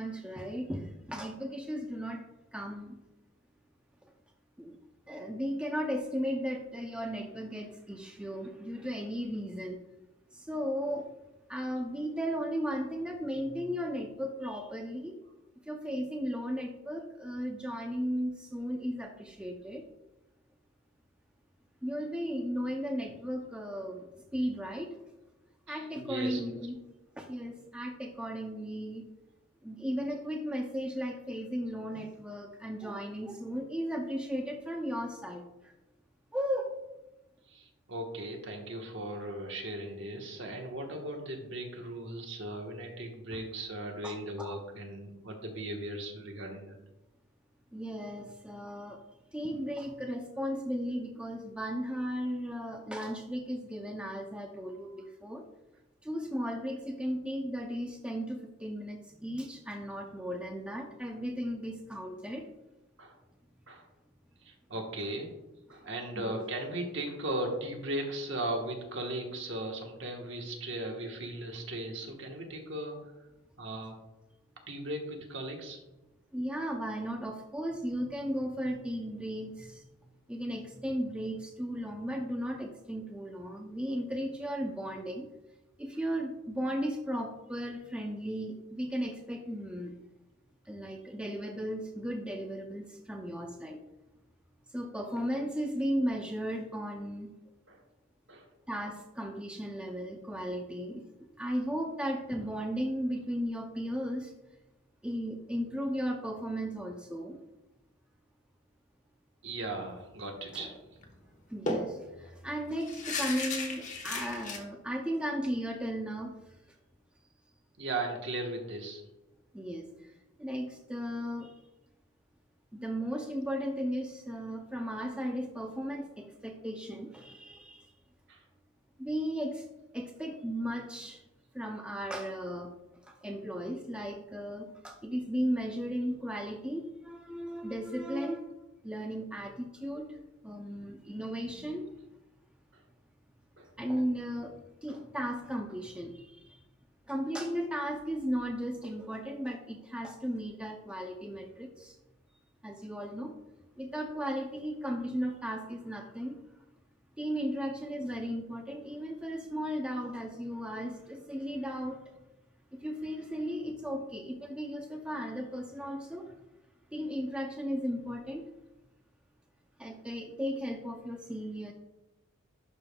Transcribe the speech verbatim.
Right? Network issues do not come. Uh, we cannot estimate that uh, your network gets issue due to any reason. So uh, we tell only one thing, that maintain your network properly. If you're facing low network, uh, joining soon is appreciated. You'll be knowing the network uh, speed, right? Act Yes, yes. accordingly. Yes, act accordingly. Even a quick message like facing low network and joining soon is appreciated from your side. Okay, thank you for uh, sharing this. And what about the break rules? Uh, when I take breaks uh, doing the work, and what the behaviors regarding that? Yes, uh, take break responsibly, because one hour uh, lunch break is given, as I told you before. Two small breaks you can take, that is ten to fifteen minutes each and not more than that. Everything is counted. Okay. And uh, Yes. can we take uh, tea breaks uh, with colleagues? Uh, sometimes we stra- we feel stress. So can we take a uh, tea break with colleagues? Yeah, why not? Of course, you can go for tea breaks. You can extend breaks too long, but do not extend too long. We encourage your bonding. If your bond is proper, friendly, we can expect mm, like deliverables, good deliverables from your side. So performance is being measured on task completion level, quality. I hope that the bonding between your peers i- improve your performance also. Yeah, got it. Yes. And next coming, uh, I think I'm clear till now. Yeah, I'm clear with this. Yes. Next, uh, the most important thing is uh, from our side is performance expectation. We ex- expect much from our uh, employees, like uh, it is being measured in quality, discipline, learning attitude, um, innovation, and uh, t- task completion. Completing the task is not just important, but it has to meet our quality metrics, as you all know. Without quality, completion of task is nothing. Team interaction is very important, even for a small doubt, as you asked, a silly doubt. If you feel silly, it's okay. It will be useful for another person also. Team interaction is important. And ta- take help of your senior.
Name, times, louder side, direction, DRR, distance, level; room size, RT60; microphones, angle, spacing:
voice 1, 0.0-2.2 2.5-2.9 4.6-4.8 5.1-9.8 10.3-11.1 11.5-15.2 15.7-19.8 21.8-24.9 25.7-26.8 27.2-29.0 29.6-35.7 36.3-36.7 43.3-43.4 44.0-44.6 47.7-49.0 49.3-55.4 56.0-62.5 66.2-66.5 76.3-79.8 80.3-85.3 85.8-89.9 90.7-93.8 94.7-97.3 98.7-101.0 101.4-104.3 105.0-107.4 111.5-116.3 119.5-119.9 120.4-121.5 122.7-127.8 129.0-129.6 129.9-131.2 131.5-132.7 133.2-138.4 138.8-140.2 140.4-141.8 143.8-144.5 144.8-146.6 147.1-152.0 152.6-153.3 153.8-156.4 157.2-162.0 162.7-166.3 166.9-168.4 169.8-171.7, equal, 5° right, 2 dB, 0.4 m, -35 dB
voice 2, 25.7-26.4 37.5-46.8 63.0-63.2 63.7-63.8 64.4-65.3 65.7-73.0 73.6-73.9 74.7-75.8 97.7-97.8 98.3-98.5 109.4-110.7 117.8-119.0 128.3-128.4 142.7-142.8 143.6-143.7, right 1 dB, 60° right, 2 dB, 1.2 m, -37 dB
Opening pill bottle and swallowing pill, 110.5-110.7 111.0-111.1 111.7-114.6, left 2 dB, 35° left, 1.0 m, -35 dB
11.5 x 5.1 x 2.3 m, 0.99 s
head